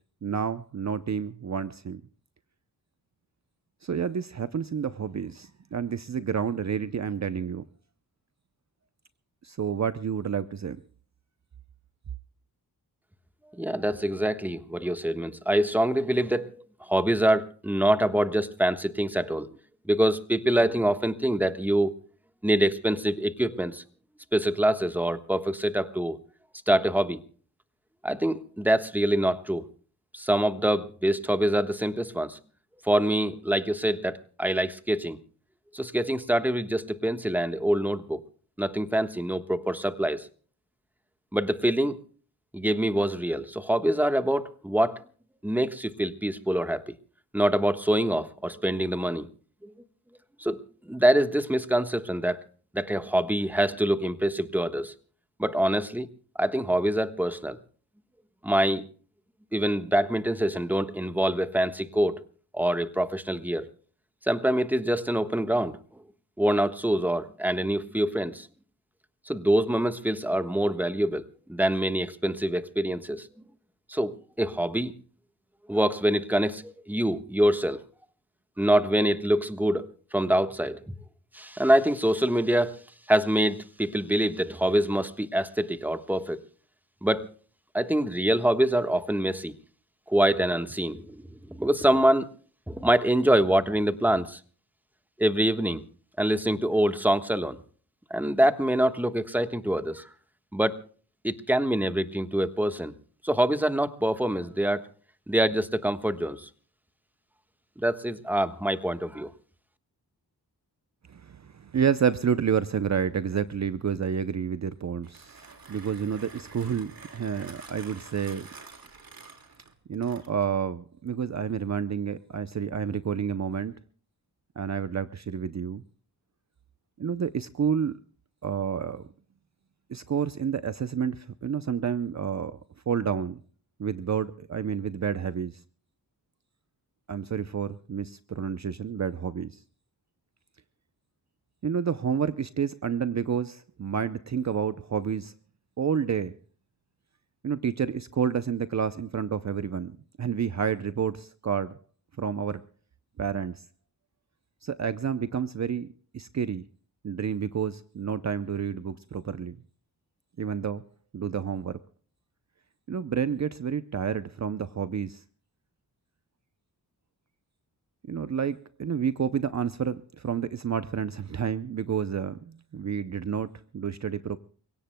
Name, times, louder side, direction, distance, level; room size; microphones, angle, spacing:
voice 1, 0.2-2.0 3.8-7.6 9.4-10.8 111.1-118.5 119.9-123.7 124.6-125.8 127.0-128.0 128.4-129.0 129.9-132.6 132.9-133.4 133.8-135.6 137.1-139.6 141.6-145.3 145.8-146.3 147.4-151.7 152.2-152.6 153.2-153.6 154.6-155.9 156.1-156.6 157.0-159.6 160.4-160.8 161.1-161.8 162.9-165.2 168.1-174.4, right 7 dB, 45° right, 0.6 m, -29 dB
voice 2, 13.5-16.5 16.8-19.5 19.8-21.9 22.4-23.8 24.3-26.2 26.7-27.2 28.0-29.7 30.1-32.4 32.8-35.2 35.7-38.2 38.6-40.3 41.3-42.0 42.5-45.0 45.4-46.9 47.3-49.3 49.6-49.7 50.4-52.4 52.7-54.9 55.4-56.1 56.4-57.6 58.4-58.8 59.5-62.2 62.5-63.7 64.3-65.8 66.4-68.5 69.3-73.3 73.9-74.9 75.7-77.8 78.6-80.9 81.3-82.8 83.1-86.4 87.0-87.3 87.7-89.5 90.1-91.2 91.5-92.3 92.7-94.4 95.2-95.8 96.2-97.6 98.1-100.1 100.5-100.8 101.2-102.9 103.2-104.8 105.3-106.5 107.8-109.3, right 1 dB, 5° right, 1.3 m, -25 dB
Mechanisms, 114.9-120.6, right 4 dB, 60° right, 3.6 m, -48 dB
30.0 x 17.0 x 2.2 m
cardioid pair, 60°, 39 cm